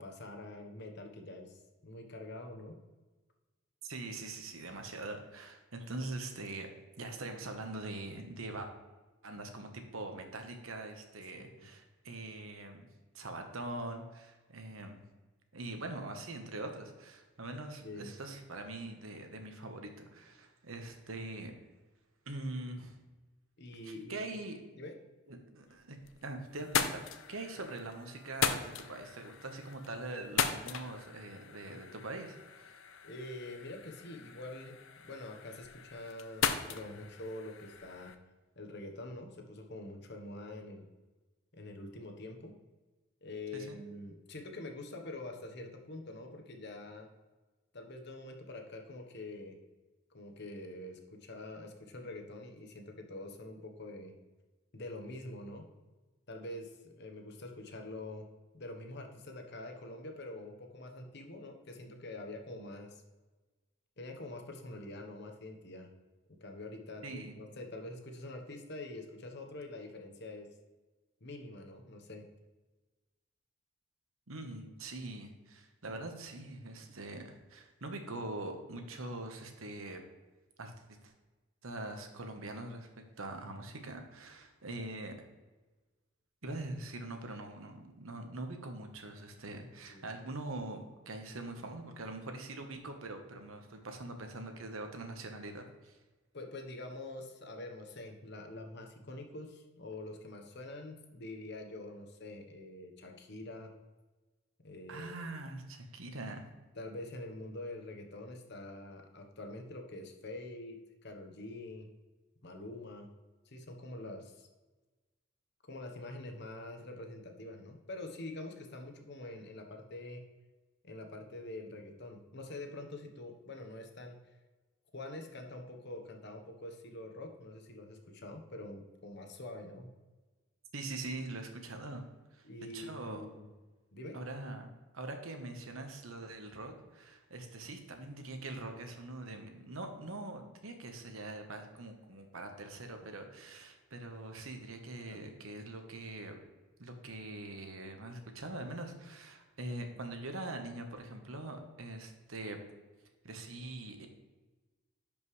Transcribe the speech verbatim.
pasar al metal que ya es muy cargado, ¿no? Sí, sí, sí, sí, demasiado. Entonces, este, ya estaríamos hablando de, de ba- bandas como tipo Metallica, este, eh, Sabaton, eh, y bueno, así, entre otras. Al menos esto Sí. es para mí de, de mi favorito. Este, mm, ¿qué Y, y hay? dime. Ah, te iba a preguntar, ¿qué hay sobre la música de tu país? ¿Te gusta así como tal el- los ritmos eh, de, de tu país? Eh, mira que sí, igual, bueno, acá se escucha como mucho lo que está el reggaetón, ¿no? Se puso como mucho de moda en, en el último tiempo. Sí, sí. Eh, siento que me gusta, pero hasta cierto punto, ¿no? Porque ya tal vez de un momento para acá como que, como que escucha, escucho el reggaetón y, y siento que todos son un poco de, de lo mismo, ¿no? Tal vez eh, me gusta escucharlo de los mismos artistas de acá de Colombia, pero un poco más antiguo, ¿no? Que siento que había como más, tenía como más personalidad, ¿no? Más identidad. En cambio ahorita, no Sí, sé, tal vez escuchas a un artista y escuchas a otro y la diferencia es mínima, ¿no? No sé. mm, sí, la verdad sí, este, no ubico muchos, este, artistas colombianos respecto a, a música. Eh, Iba a decir uno, pero no, no, no, no ubico muchos, este, Sí. alguno que haya sido muy famoso, porque a lo mejor y sí lo ubico, pero, pero me lo estoy pasando pensando que es de otra nacionalidad. Pues, pues digamos, a ver, no sé, la, los más icónicos o los que más suenan, diría yo, no sé, eh, Shakira, eh, Ah, Shakira. tal vez en el mundo del reggaetón está actualmente lo que es Fate, Karol G, Maluma, sí, son como las, como las imágenes más representativas, ¿no? Pero sí, digamos que está mucho como en, en la parte, en la parte del reggaetón. No sé de pronto si tú, bueno, no es tan... Juanes canta un poco, cantaba un poco estilo rock, no sé si lo has escuchado, pero como más suave, ¿no? Sí, sí, sí, lo he escuchado. De hecho, Y dime. ahora, ahora que mencionas lo del rock, este sí, también diría que el rock es uno de mi- no, no, diría que eso ya va como, como para tercero, pero, pero sí, diría que, Dale. que es lo que, lo que más escuchaba, al menos. Eh, cuando yo era niño, por ejemplo, este crecí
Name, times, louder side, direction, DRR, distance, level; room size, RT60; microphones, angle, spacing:
voice 1, 0.0-2.8 11.3-11.7 17.8-18.1 23.6-24.2 24.7-24.9 33.0-34.7 35.0-38.1 38.6-40.8 41.5-42.5 43.2-47.1 47.7-49.6 50.1-54.1 54.7-55.7 56.3-58.3 58.5-63.0 64.0-65.9 66.4-70.5 71.2-72.3 89.9-90.1 96.3-103.7 104.6-105.3 106.7-111.9 112.4-113.1 113.5-114.5 115.7-120.2 120.8-124.2 124.9-129.9 132.4-133.5 133.9-134.2 145.1-145.2, left 2 dB, 55° left, 4 dB, 1.1 m, -45 dB
voice 2, 3.8-6.7 7.0-8.7 9.2-12.9 13.1-15.0 15.5-21.5 22.3-23.0 23.8-24.6 25.3-27.0 27.3-32.7 43.5-43.8 67.0-67.3 74.3-80.0 80.6-80.7 81.0-81.1 81.6-82.9 83.2-85.1 86.4-96.0 104.9-106.5 130.7-132.0 132.3-132.5 132.7-133.2 134.1-146.4 146.8-152.6 153.2-154.1, right 2 dB, 80° right, 5 dB, 1.2 m, -43 dB
sound 1, 25.7-26.2 26.5-38.2, left 7 dB, 70° left, 0.6 m, -38 dB
10.5 x 5.3 x 3.2 m, 1.2 s
head